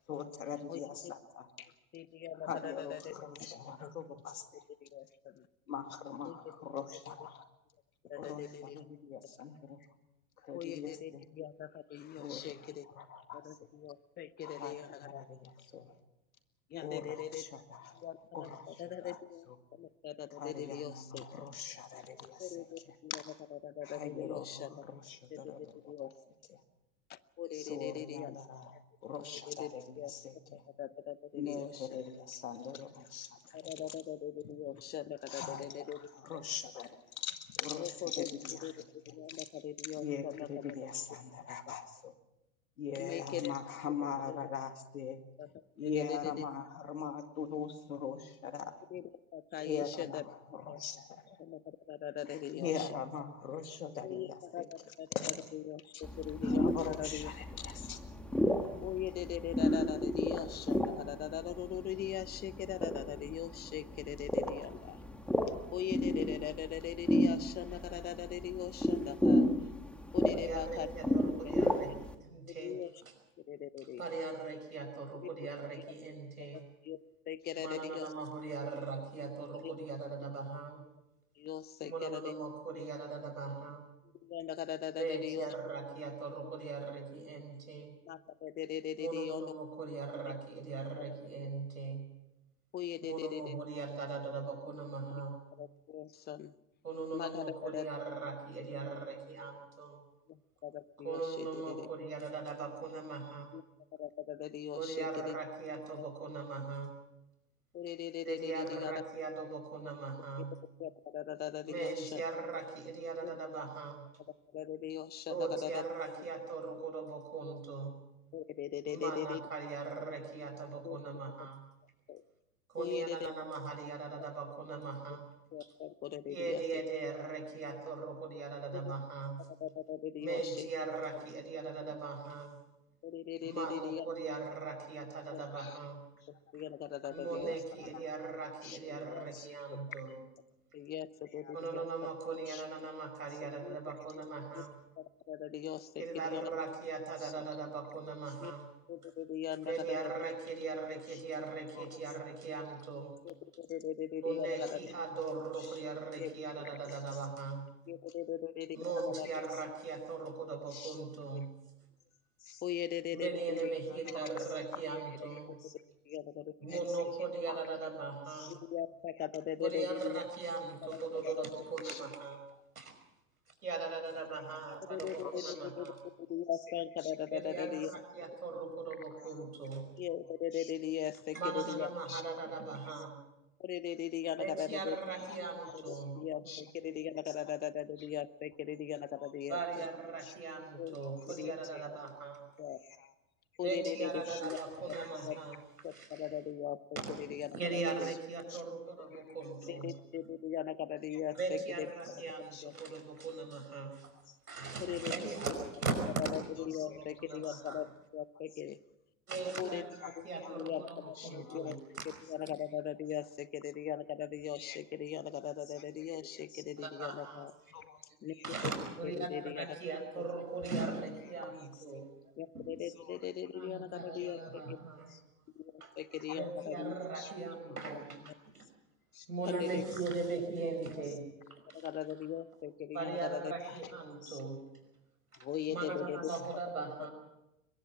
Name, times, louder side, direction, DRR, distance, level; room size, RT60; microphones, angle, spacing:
voice 1, 0.1-1.5 2.4-4.6 5.7-7.5 8.2-9.8 10.4-11.2 12.2-12.5 13.0-13.5 14.4-14.7 15.0-15.9 16.8-18.0 18.3-19.2 20.4-22.5 23.1-23.2 23.9-25.6 27.6-28.7 29.0-29.8 30.1-30.6 31.4-33.9 35.3-35.8 36.2-36.9 37.2-38.6 39.3-39.5 40.0-42.1 42.8-45.2 45.8-48.8 49.6-50.2 50.5-51.2 52.3-54.7 55.1-55.3 56.4-58.0 135.4-135.8 137.4-137.5 138.6-139.5 142.5-142.6 151.7-151.9 156.2-156.3 160.7-160.9 162.5-162.6 164.2-164.3 166.7-166.8 167.5-167.6 168.4-168.5 171.2-171.3 171.8-172.0 175.2-175.5 182.1-182.2 185.3-185.4 185.6-185.8 186.5-186.6 191.7-191.8 194.3-194.4 199.1-199.2 202.5-202.6 206.9-207.0 207.5-207.6 210.4-210.5 211.2-211.6 214.6-214.8 216.1-216.2 216.5-216.6 217.7-218.0 223.1-223.2 227.2-227.3 229.1-229.3 234.2-234.4, left 8 dB, 75° left, 8 dB, 2.3 m, -42 dB
voice 2, 0.7-1.1 1.9-3.2 4.8-5.5 6.2-6.5 7.1-7.2 8.1-8.9 10.5-12.9 13.3-15.2 16.7-17.4 18.0-21.2 22.4-24.8 25.3-26.1 27.1-28.4 29.3-30.1 30.5-32.0 33.5-36.0 37.8-38.3 38.6-38.7 39.1-40.6 41.7-41.8 42.9-43.5 44.3-44.4 45.4-45.5 45.8-46.4 48.9-50.3 50.7-50.8 51.4-52.9 54.0-57.3 58.8-65.0 65.7-69.5 70.1-70.9 71.4-71.5 71.9-72.0 72.5-72.9 73.5-74.0 75.2-75.3 76.8-77.0 77.3-78.1 81.4-82.3 84.2-85.5 86.4-86.5 88.0-89.5 90.9-91.0 92.7-93.6 95.6-96.5 97.1-97.9 100.3-101.9 103.5-103.6 104.0-105.3 106.0-106.1 107.7-108.9 110.8-112.2 113.2-113.3 114.5-115.8 116.7-116.8 118.3-119.4 120.8-121.0 122.1-122.2 122.8-123.3 125.5-126.6 128.8-128.9 129.6-130.7 131.8-131.9 133.0-134.1 135.3-135.5 136.5-137.6 139.1-139.2 140.7-142.1 143.6-143.8 144.5-144.6 145.0-146.5 148.4-148.5 148.9-150.2 153.2-154.8 155.3-155.4 157.9-159.3 162.6-163.7 166.1-166.5 168.5-170.2 170.9-171.0 171.4-171.5 174.9-175.9 176.3-177.9 180.0-181.9 183.6-185.0 185.7-189.9 190.8-191.0 191.3-191.5 192.6-192.8 193.6-194.6 194.9-195.0 195.3-195.4 195.8-198.1 199.7-201.9 202.6-202.7 204.8-205.1 206.2-207.9 208.1-208.8 209.6-209.8 210.2-211.8 212.3-217.5 218.2-218.3 218.6-218.7 219.0-219.7 222.4-224.8 225.6-226.9 229.5-229.9 231.7-233.5 235.4-236.3, left 11 dB, 20° left, 18 dB, 0.7 m, -40 dB
sound 1, 56.0-72.1, left 1 dB, 5° left, 1.7 m, -33 dB
voice 3, 70.3-72.8 73.1-73.2 73.8-76.6 77.6-80.8 81.8-83.9 85.0-88.0 89.0-92.1 93.0-95.4 96.8-100.0 101.0-103.6 104.7-106.9 108.3-110.6 111.7-114.1 115.3-118.0 118.9-121.7 122.7-125.3 125.6-125.7 126.3-129.5 130.2-132.6 133.4-136.1 137.1-140.2 141.5-144.7 146.0-148.7 149.7-153.2 154.2-157.7 158.7-161.5 163.1-165.6 166.6-168.6 169.6-172.5 172.8-172.9 173.6-176.0 177.3-179.9 181.3-183.2 184.4-186.6 189.5-192.4 193.6-195.6 195.9-196.3 197.0-197.2 197.5-199.9 201.3-204.1 204.5-205.9 206.6-207.8 209.3-212.0 216.8-217.5 218.4-222.1 222.5-222.7 223.5-225.1 225.8-228.7 229.3-231.9 232.9-234.6 235.3-237.1, right 4 dB, 85° right, 5 dB, 5.5 m, -40 dB
23.5 x 21.5 x 5.9 m, 0.91 s
hypercardioid pair, 95°, 43 cm